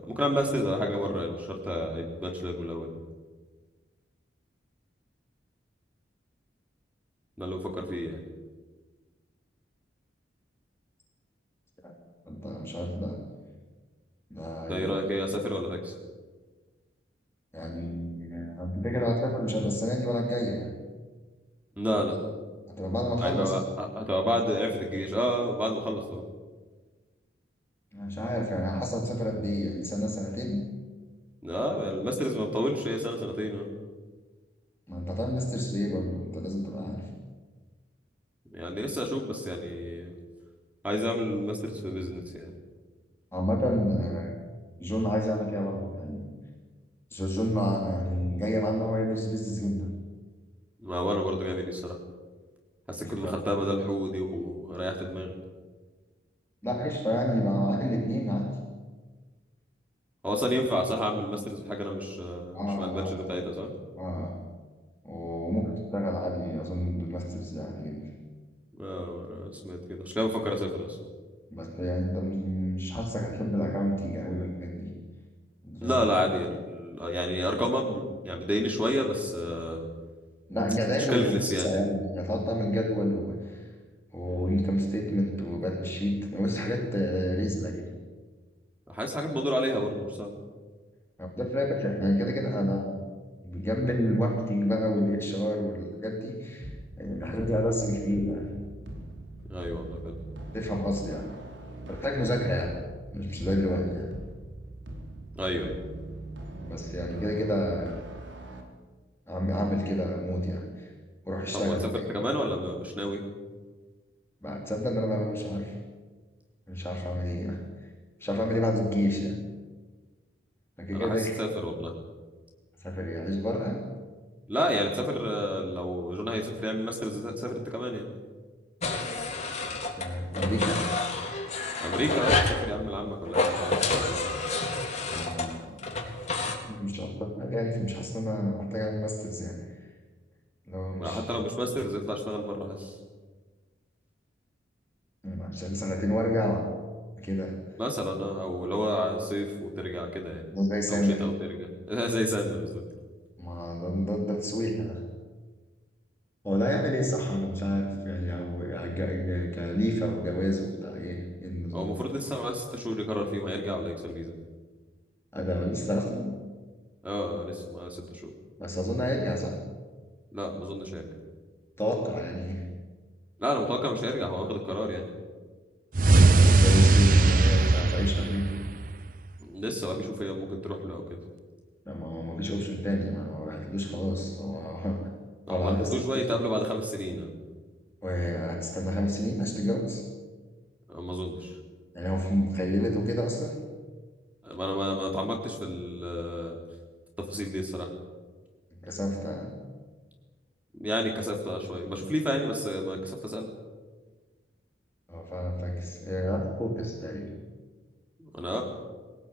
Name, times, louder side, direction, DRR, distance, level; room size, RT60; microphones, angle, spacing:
voice 1, 0.1-2.9 7.4-8.2 14.7-15.9 21.8-22.1 23.2-26.2 31.4-33.7 38.5-40.1 40.8-42.5 50.8-51.9 52.9-55.4 60.2-63.7 68.8-71.0 75.8-79.9 80.9-81.8 88.9-90.3 99.5-100.1 105.4-105.7 111.5-113.2 120.9-121.9 124.5-128.1 131.8-134.3 141.0-143.0 147.8-150.4 150.9-152.8 156.7-156.8 161.7-164.3 167.0-168.3 170.3-171.1 173.4-175.1 179.4-181.2 185.5-187.3 190.9-191.6 194.4-196.6 197.2-197.9 200.8-203.5 208.2-208.6, equal, 10° right, 1 dB, 3.9 m, -31 dB
voice 2, 12.3-13.3 14.3-15.0 17.5-20.8 21.9-22.0 22.7-23.5 27.9-30.7 34.9-37.1 43.3-44.3 44.8-46.3 47.1-50.0 52.9-53.4 56.6-58.6 62.5-63.2 64.0-64.4 65.0-68.1 71.5-75.0 75.6-76.1 80.5-83.7 84.1-88.0 91.2-93.0 93.4-98.6 100.5-101.3 101.9-104.1 106.5-108.0 109.3-110.9 111.3-112.1 114.4-115.8 116.7-117.7 118.2-119.4 120.8-121.3 122.8-123.9 129.9-131.0 135.1-135.9 136.7-139.7 140.7-141.2 145.2-146.7 147.2-147.6 150.5-151.2 153.4-155.1 156.4-161.9 165.3-166.4 168.6-169.7 171.8-172.7 176.3-178.6 181.8-185.1 185.5-185.9 186.3-186.4 188.0-190.0 191.9-193.6 198.8-199.6 205.1-207.4, equal, 15° left, 0 dB, 3.4 m, -30 dB
sound 1, 96.6-108.6, right 1 dB, 70° right, 4.7 m, -42 dB
sound 2, 128.8-130.1 130.3-132.6 133.3-136.5, left 3 dB, 35° left, 3.8 m, -29 dB
sound 3, 175.9-179.1, right 2 dB, 45° right, 0.7 m, -19 dB
24.5 x 18.5 x 9.4 m, 1.3 s
head